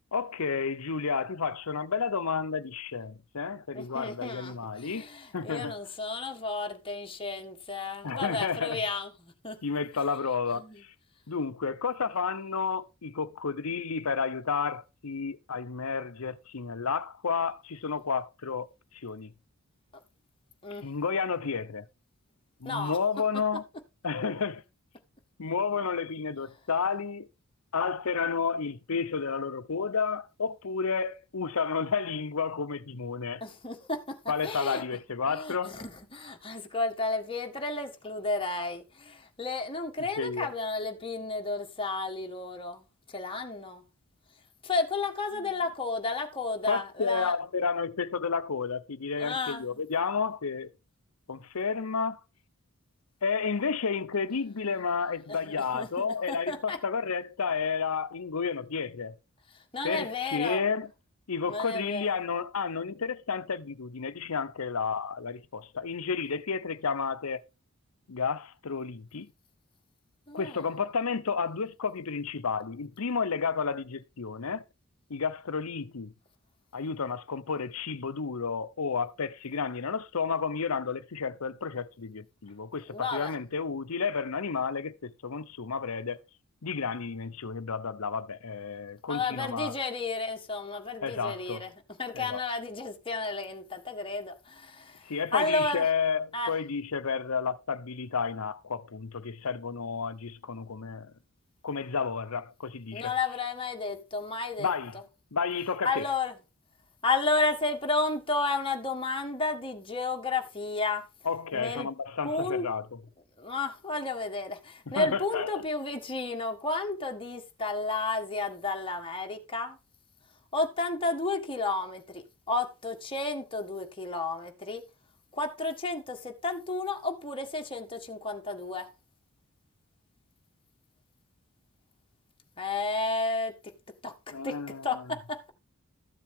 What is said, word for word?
Ok, Giulia, ti faccio una bella domanda di scienze eh, che riguarda gli animali. Io non sono forte in scienze. Vabbè, proviamo. Ti metto alla prova. Dunque, cosa fanno i coccodrilli per aiutarsi a immergersi nell'acqua? Ci sono quattro opzioni. Mm. Ingoiano pietre, No. muovono, muovono le pinne dorsali, alterano il peso della loro coda oppure usano la lingua come timone. Quale sarà di queste quattro? Ascolta, le pietre le escluderei. Le- Non credo che Sì. abbiano le pinne dorsali loro. Ce l'hanno? Cioè, quella cosa della coda, la coda, Forse la... alterano il peso della coda, ti direi anche io. Ah, Vediamo se conferma. E invece è incredibile, ma è sbagliato. E la risposta corretta era ingoiano pietre. non è vero, Perché i non è coccodrilli vero. hanno, hanno un'interessante abitudine, dice anche la, la risposta, ingerire pietre chiamate gastroliti. Questo No. comportamento ha due scopi principali. Il primo è legato alla digestione. I gastroliti aiutano a scomporre il cibo duro o a pezzi grandi nello stomaco, migliorando l'efficienza del processo digestivo. Questo è No, particolarmente utile per un animale che spesso consuma prede di grandi dimensioni, bla bla bla, vabbè, eh, vabbè, continua per ma... digerire, insomma, per Esatto, digerire, perché hanno la esatto. digestione lenta, te credo. Sì, e poi Allora, dice, poi eh, dice per la stabilità in acqua, appunto, che servono, agiscono come, come zavorra, così non dice. l'avrei mai detto, mai Vai, detto. vai, tocca a te. Allora, allora sei pronto? È una domanda di geografia. Ok, sono Nel abbastanza punto... ferrato. voglio vedere. Nel punto più vicino, quanto dista l'Asia dall'America? ottantadue chilometri, ottocentodue chilometri, quattrocentosettantuno oppure seicentocinquantadue? Eh, tic toc, tic toc. Ah,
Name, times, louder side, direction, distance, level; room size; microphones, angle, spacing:
voice 1, 0.1-5.1 5.3-5.7 8.0-8.8 9.6-10.9 11.3-18.7 18.9-19.3 20.8-21.9 22.6-23.6 24.0-24.6 25.4-27.3 27.7-33.4 34.3-35.7 40.2-40.5 46.7-50.7 51.3-52.2 53.2-59.1 59.8-60.9 61.3-67.4 68.1-69.3 70.3-74.6 75.1-76.1 76.7-86.2 86.6-89.7 91.0-91.7 92.1-92.4 95.1-101.1 101.6-103.1 104.6-105.0 105.3-106.1 111.3-113.0 115.0-115.6 134.3-135.0, left 5 dB, 80° left, 0.8 m, -31 dB
voice 2, 3.7-9.6 10.5-10.8 20.6-20.9 22.6-23.0 33.4-34.8 35.3-43.8 44.6-47.4 49.2-49.8 55.3-56.8 59.5-60.6 61.5-62.1 70.3-70.7 82.9-83.3 89.1-95.9 96.3-96.5 102.9-104.7 105.8-106.3 107.0-111.1 111.5-111.9 112.2-112.7 113.4-119.8 120.5-124.8 125.3-128.9 132.6-133.7 134.0-134.6 134.8-135.5, left 3 dB, 25° left, 1.6 m, -32 dB
13.5 x 7.4 x 3.6 m
head